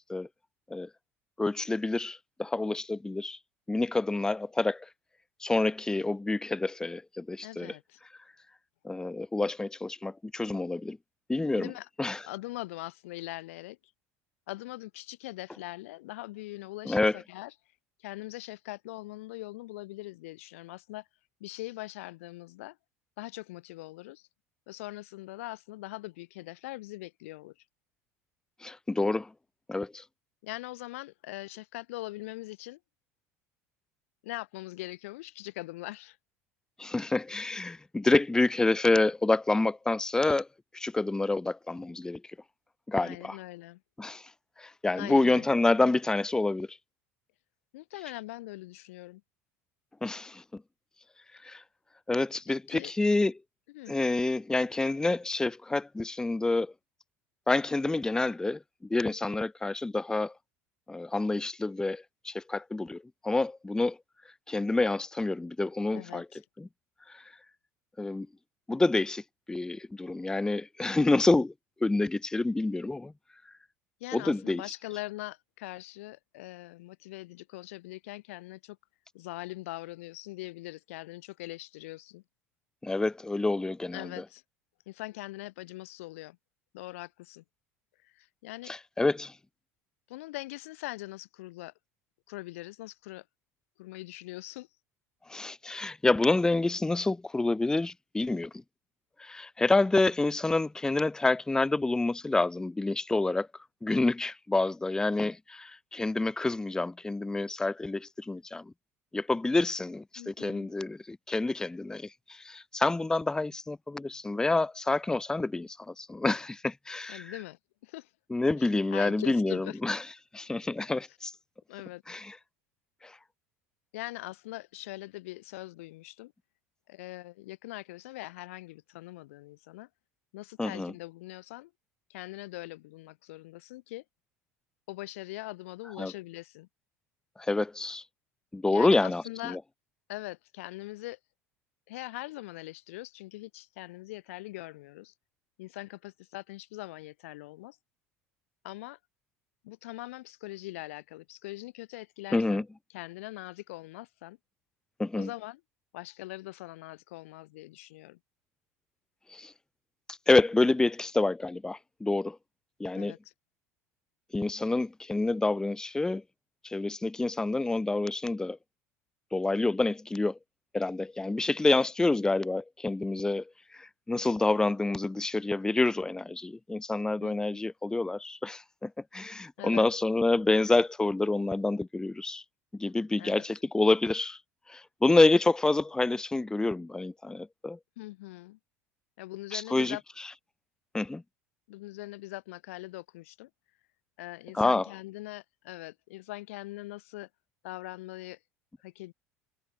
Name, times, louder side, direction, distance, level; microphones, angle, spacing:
voice 1, 1.4-3.4 3.7-4.9 5.4-7.7 8.8-11.0 11.3-11.7 12.0-12.2 16.9-17.2 28.6-29.3 29.7-30.0 36.8-40.5 40.7-42.2 42.9-43.4 44.0-44.2 44.6-46.8 50.0-50.6 51.4-51.6 52.1-53.3 53.9-56.7 57.5-58.6 58.9-60.3 60.9-64.0 64.5-66.3 66.6-66.7 67.1-67.2 68.0-68.3 68.7-69.2 69.5-71.5 71.8-73.1 74.1-74.6 82.8-84.2 88.7-89.3 95.3-98.5 99.2-103.5 103.8-108.7 109.1-117.3 118.3-120.0 120.3-121.3 122.1-122.4 123.0-123.1 130.6-130.9 136.0-136.1 137.4-138.0 138.5-139.6 152.3-152.6 155.0-155.3 159.3-159.5 160.1-162.4 162.8-163.1 164.3-166.2 166.6-168.6 169.3-170.4 170.7-173.4 173.7-182.4 182.7-184.4 184.7-187.8 189.5-190.0 190.9-191.2 194.5-194.8, left 2 dB, 10° left, 0.5 m, -28 dB
voice 2, 7.4-8.0 11.6-11.9 12.3-13.8 14.5-17.5 18.0-21.1 21.4-22.8 23.2-24.3 24.7-27.5 30.4-32.8 34.2-36.2 43.0-43.8 45.0-45.5 47.7-49.2 52.5-52.9 53.7-53.9 65.9-66.4 74.0-78.8 79.1-82.2 83.9-84.4 84.9-86.4 86.7-87.4 88.0-88.7 90.1-91.7 92.3-93.3 93.8-94.7 110.2-110.7 117.1-118.1 118.6-119.8 121.7-122.0 123.9-126.3 126.9-129.9 130.3-131.7 132.1-134.0 134.9-136.7 138.7-139.6 140.1-141.2 141.9-145.1 145.6-147.8 148.6-149.0 149.6-152.6 152.9-154.4 155.1-155.6 155.9-158.2 162.9-163.2 177.2-177.4 179.6-179.8 183.2-183.4 188.0-188.6 189.2-190.0 191.7-193.5 194.2-197.3 197.6-198.4 198.8-199.1, left 19 dB, 70° left, 0.5 m, -42 dB
figure-of-eight pair, 70°, 8 cm